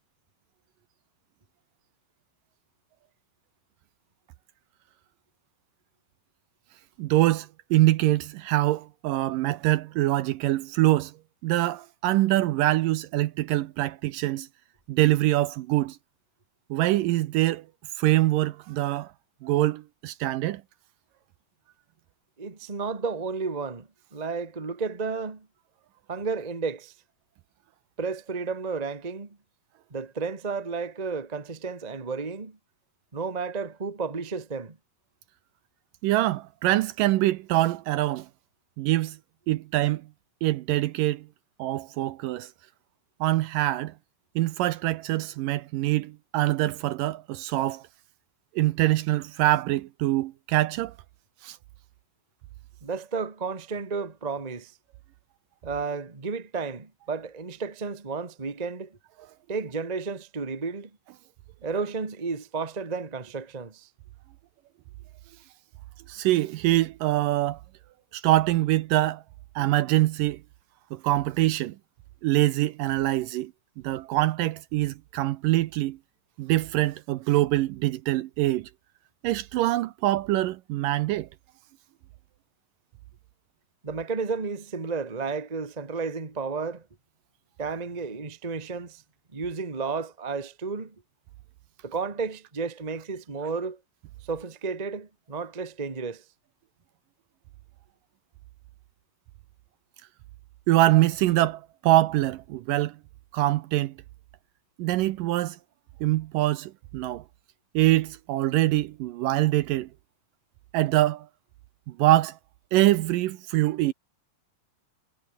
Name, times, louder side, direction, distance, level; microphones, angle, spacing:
voice 1, 7.0-11.1 11.4-14.5 14.9-16.0 16.7-17.7 18.0-19.1 19.4-20.6 36.0-38.3 38.8-39.2 39.5-40.1 40.4-41.3 41.6-42.5 43.2-43.9 44.4-47.8 48.6-50.9 51.4-51.6 66.1-67.6 68.1-69.2 69.6-70.4 70.9-71.8 72.2-73.5 73.8-76.0 76.4-78.7 79.2-81.3 100.7-103.0 103.3-103.9 104.8-105.6 106.0-107.2 107.7-109.9 110.7-111.3 112.0-112.4 112.7-113.9, right 16 dB, 75° right, 2.2 m, -24 dB
voice 2, 22.4-25.5 26.1-26.9 28.0-29.4 29.9-32.6 33.1-34.8 52.8-54.7 55.6-59.0 59.5-60.9 61.6-63.9 83.8-86.9 87.6-89.0 89.3-90.9 91.8-93.8 94.3-96.2, right 4 dB, 30° right, 0.7 m, -32 dB
omnidirectional pair, 4.4 m